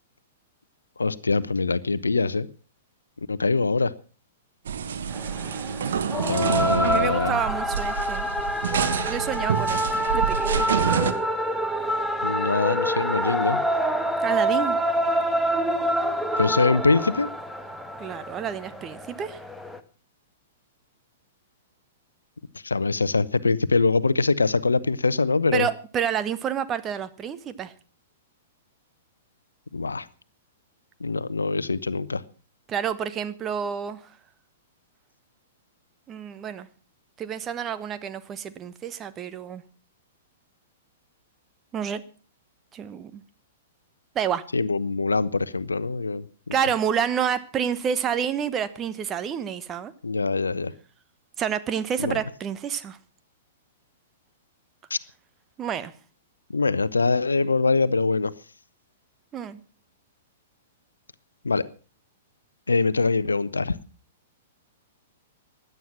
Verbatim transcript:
Hostia, pues mira, aquí me pillas, ¿eh? No caigo ahora. A mí me gustaba mucho este. Yo he soñado con este, de pequeño. No, no sé, no. Aladín. ¿Pero ese es un príncipe? Claro, Aladín es príncipe. ¿Sabes? Se hace príncipe luego porque se casa con la princesa, ¿no? Pero, pero, pero Aladín forma parte de los príncipes. Bah. No, no lo hubiese dicho nunca. Claro, por ejemplo... Bueno, estoy pensando en alguna que no fuese princesa, pero... No sé. Yo... Da igual. Sí, Mulan, por ejemplo, ¿no? Yo... Claro, Mulan no es princesa Disney, pero es princesa Disney, ¿sabes? Ya, ya, ya. O sea, no es princesa, pero es princesa. Bueno. Bueno, te la daré por válida, pero bueno. Mm. Vale. Eh, me toca a mí preguntar.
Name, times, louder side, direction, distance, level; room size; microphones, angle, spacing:
voice 1, 1.0-2.5 3.3-3.9 6.2-7.4 12.2-13.6 16.4-17.3 22.6-25.7 29.7-30.1 31.0-32.2 44.5-46.5 50.0-50.7 52.0-52.2 54.9-55.0 56.5-58.3 61.4-61.6 62.7-63.7, left 3 dB, 75° left, 0.8 m, -23 dB
sound 1, 4.6-11.1, right 7 dB, 60° right, 1.3 m, -28 dB
sound 2, 5.1-19.8, right 1 dB, ahead, 1.3 m, -26 dB
voice 2, 6.8-8.3 9.1-10.7 14.2-14.8 18.0-19.4 25.5-27.7 32.7-34.0 36.1-36.7 37.2-39.6 41.7-42.0 42.7-43.2 44.1-44.5 46.5-49.9 51.4-53.0 55.6-55.9 59.3-59.6, right 8 dB, 20° right, 1.2 m, -29 dB
16.5 x 11.0 x 5.9 m
figure-of-eight pair, 105°, 0 cm